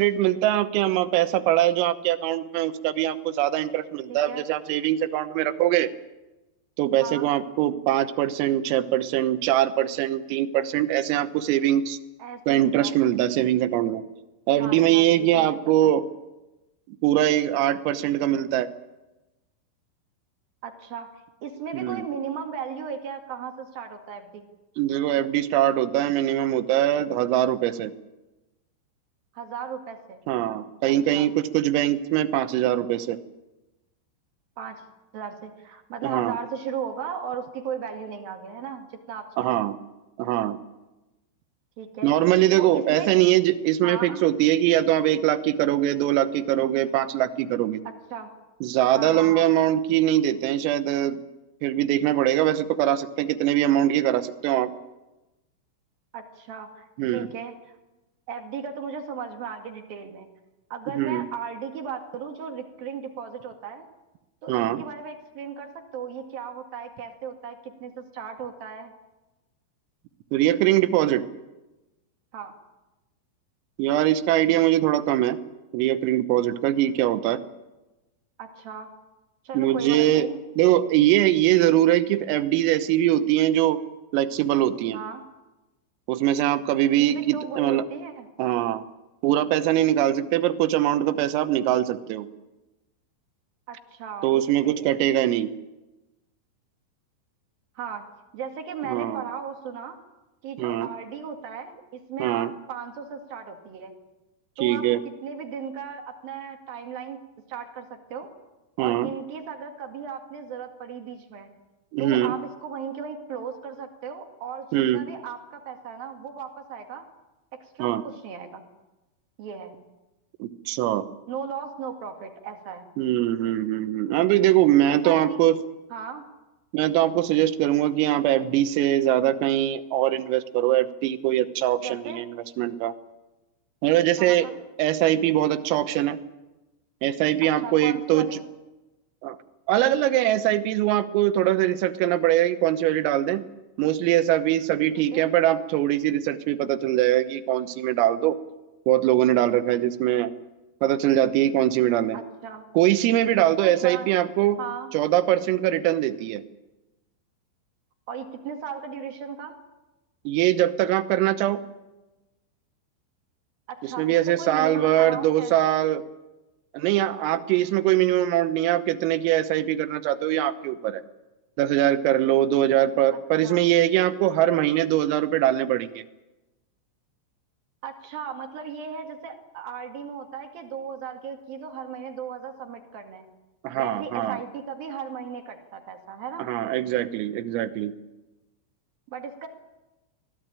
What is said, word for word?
Rate मिलता है आपके यहाँ पैसा पड़ा है जो आपके अकाउंट में, उसका भी आपको ज्यादा इंटरेस्ट मिलता है। जैसे आप सेविंग्स अकाउंट में रखोगे तो पैसे को आपको पाँच परसेंट, छह परसेंट, चार परसेंट, तीन परसेंट ऐसे आपको सेविंग्स का इंटरेस्ट मिलता है सेविंग्स अकाउंट में। एफडी में ये है कि आपको पूरा एक आठ परसेंट का मिलता है। अच्छा, इसमें भी कोई मिनिमम वैल्यू है क्या? कहाँ से स्टार्ट होता है एफडी? देखो एफडी स्टार्ट होता है मिनिमम होता है हजार रुपए से। हजार रुपए से? हाँ, कहीं कहीं कुछ कुछ बैंक में पाँच हजार रुपए से। पाँच हजार से मतलब हाँ। हजार से शुरू होगा और उसकी कोई वैल्यू नहीं आ गया है ना, जितना आप हाँ हाँ ठीक है। नॉर्मली देखो ऐसा नहीं है, इसमें हाँ। फिक्स होती है कि या तो आप एक लाख की करोगे, दो लाख की करोगे, पांच लाख की करोगे। अच्छा, ज्यादा हाँ। लंबे अमाउंट की नहीं देते हैं शायद, फिर भी देखना पड़ेगा। वैसे तो करा सकते हैं, कितने भी अमाउंट की करा सकते हो आप। अच्छा ठीक है, एफडी का तो मुझे समझ में आ गया डिटेल में। अगर मैं आरडी की बात करूं जो रिकरिंग डिपॉजिट होता है, तो हाँ। इसके बारे में एक्सप्लेन कर सकते हो? ये क्या होता है, कैसे होता है, कितने से स्टार्ट होता है? Recurring deposit? हाँ यार इसका आइडिया मुझे थोड़ा कम है रिकरिंग डिपॉजिट का कि क्या होता है। अच्छा चलो, मुझे देखो ये ये जरूर है कि एफडी ऐसी भी होती हैं जो फ्लेक्सिबल होती हैं। हाँ। उसमें से आप कभी भी मतलब हाँ पूरा पैसा नहीं निकाल सकते, पर कुछ अमाउंट का पैसा आप निकाल सकते हो। अच्छा, तो उसमें कुछ कटेगा नहीं। हाँ, जैसे कि मैंने हाँ। पढ़ा और सुना कि जो हाँ। आरडी होता है इसमें हाँ। पाँच सौ से स्टार्ट होती है। ठीक तो है, कितने भी दिन का अपना टाइमलाइन स्टार्ट कर सकते हो। हाँ। और इन केस अगर कभी आपने जरूरत पड़ी बीच में तो आप इसको वहीं के वहीं क्लोज कर सकते हो और जितना भी आपका पैसा है ना वो वापस आएगा, एक्स्ट्रा हाँ। कुछ नहीं आएगा। ये है। अच्छा, नो लॉस नो प्रॉफिट, ऐसा है। हम्म हम्म हम्म हाँ भाई देखो मैं तो आपको हाँ मैं तो आपको सजेस्ट करूंगा कि आप एफडी से ज्यादा कहीं और इन्वेस्ट करो। एफडी कोई अच्छा ऑप्शन नहीं है इन्वेस्टमेंट का। मतलब जैसे एसआईपी बहुत अच्छा ऑप्शन है। एसआईपी आपको एक तो अलग अलग है एसआईपी, वो आपको थोड़ा सा रिसर्च करना पड़ेगा कि कौन सी वाली डाल दें। मोस्टली एसआईपी सभी ठीक है, बट आप थोड़ी सी रिसर्च भी पता चल जाएगा कि कौन सी में डाल दो। बहुत लोगों ने डाल रखा है जिसमें पता चल जाती है कौन सी में डालें। अच्छा। कोई सी में भी डाल दो, एसआईपी आपको चौदह परसेंट का रिटर्न देती है। और ये कितने साल का ड्यूरेशन का? ये जब तक आप करना चाहो। अच्छा, इसमें भी ऐसे साल भर, दो साल नहीं, आपकी इसमें कोई मिनिमम अमाउंट नहीं है। आप कितने की एसआईपी करना चाहते हो ये आपके ऊपर है। दस हजार कर लो, दो हजार पर, पर इसमें ये है कि आपको हर महीने दो हजार रुपए डालने पड़ेंगे। अच्छा, मतलब ये है जैसे आरडी में होता है कि दो हजार के की तो हर महीने दो हजार सबमिट करने हैं। हाँ, हाँ। एसआईपी का भी हर महीने कटता पैसा है ना। हाँ एग्जैक्टली एग्जैक्टली। बट इसका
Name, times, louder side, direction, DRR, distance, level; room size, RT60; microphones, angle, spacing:
voice 1, 0.0-5.9 6.8-12.0 12.5-14.0 14.5-16.1 16.9-18.7 21.7-22.1 24.8-27.9 30.3-33.2 36.0-36.4 39.4-39.7 40.2-40.6 42.0-47.8 48.6-51.2 51.6-54.7 57.0-57.3 61.0-61.2 64.5-64.8 70.3-71.2 73.8-75.4 75.7-77.4 79.5-80.3 80.6-83.8 84.1-85.0 86.1-87.9 88.4-88.8 89.2-92.3 94.2-95.5 98.9-99.2 100.6-100.9 102.2-102.5 104.6-105.0 108.8-109.1 111.9-112.3 114.7-115.0 117.8-118.0 120.4-121.1 123.0-125.6 126.7-132.9 133.8-134.5 134.8-136.2 137.0-138.4 139.2-139.4 139.7-143.4 143.8-148.4 148.9-150.3 150.8-152.2 152.8-154.6 154.9-156.4 160.3-161.6 163.8-166.0 166.7-171.0 171.6-176.0 183.6-184.4 186.5-187.9, right 13 dB, 85° right, 12 dB, 3.7 m, -22 dB
voice 2, 4.1-4.4 7.0-7.3 12.2-13.0 14.6-15.9 20.6-21.1 21.4-24.5 29.3-30.3 31.1-31.3 34.6-34.8 35.1-39.6 41.8-43.1 43.8-44.2 47.8-48.3 49.0-49.5 56.1-57.5 58.3-60.3 60.7-63.9 64.4-68.9 72.3-72.5 78.4-78.9 79.4-80.4 84.9-85.2 87.0-88.3 93.7-95.0 97.8-98.0 98.3-100.0 100.4-103.9 104.6-107.2 107.5-108.3 108.8-111.5 112.0-117.1 117.6-118.6 119.4-119.8 121.3-122.9 124.9-125.4 125.9-126.3 131.8-132.2 134.2-134.7 137.6-138.5 144.9-145.3 152.1-152.7 153.6-154.1 154.6-154.9 158.1-159.5 163.7-165.6 173.4-173.7 177.8-183.3 183.7-186.5 189.1-189.5, right 7 dB, 55° right, 5 dB, 3.4 m, -36 dB
25.0 x 18.5 x 8.9 m, 1.0 s
omnidirectional pair, 5.9 m